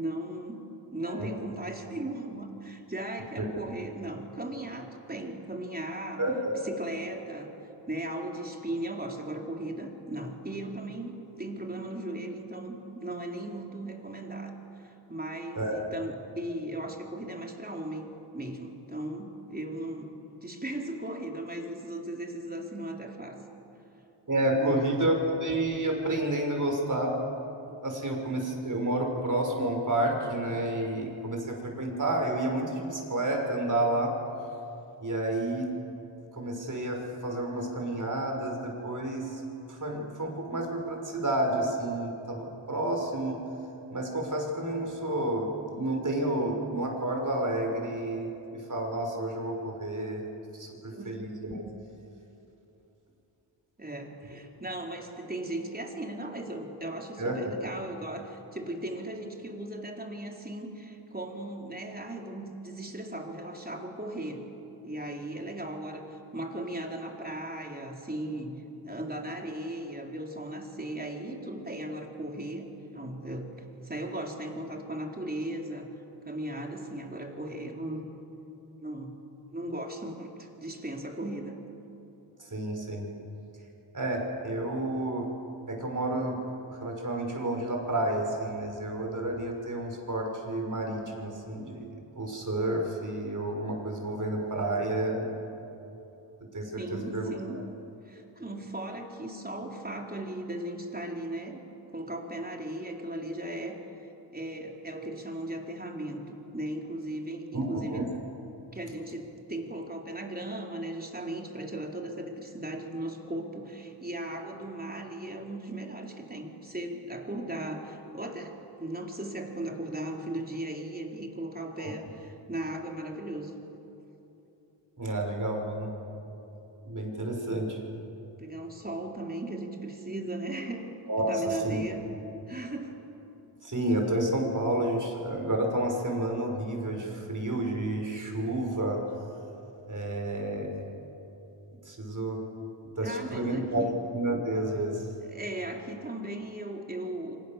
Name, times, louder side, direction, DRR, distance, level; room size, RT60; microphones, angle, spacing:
voice 1, 0.0-6.2 6.5-7.5 7.9-18.1 18.3-23.4 24.5-25.0 48.2-48.4 50.9-51.1 53.8-64.4 64.8-68.5 68.8-72.7 72.9-73.5 73.8-75.9 76.3-78.0 78.8-79.2 79.5-81.6 96.8-97.6 98.1-101.6 101.9-103.8 104.3-108.1 108.7-118.5 118.8-123.5 128.4-130.9 131.2-132.0 132.5-133.0 143.0-143.9 145.3-147.4, right 1 dB, 20° right, 2 dB, 4.0 m, -37 dB
voice 2, 6.2-6.6 15.6-15.8 24.3-27.1 27.8-34.1 35.0-35.7 36.3-39.4 39.7-43.4 43.9-50.2 50.5-51.7 57.2-57.6 82.4-83.1 83.9-85.2 85.7-86.4 86.7-91.9 92.2-95.3 96.5-97.3 107.5-108.0 121.8-121.9 125.0-125.9 126.8-127.8 131.1-131.8 133.6-139.0 139.9-140.7 141.8-142.4 143.0-143.9 144.1-145.0, right 1 dB, 40° right, 2 dB, 6.0 m, -30 dB
29.5 x 24.5 x 7.4 m, 2.9 s
cardioid pair, 65°, 46 cm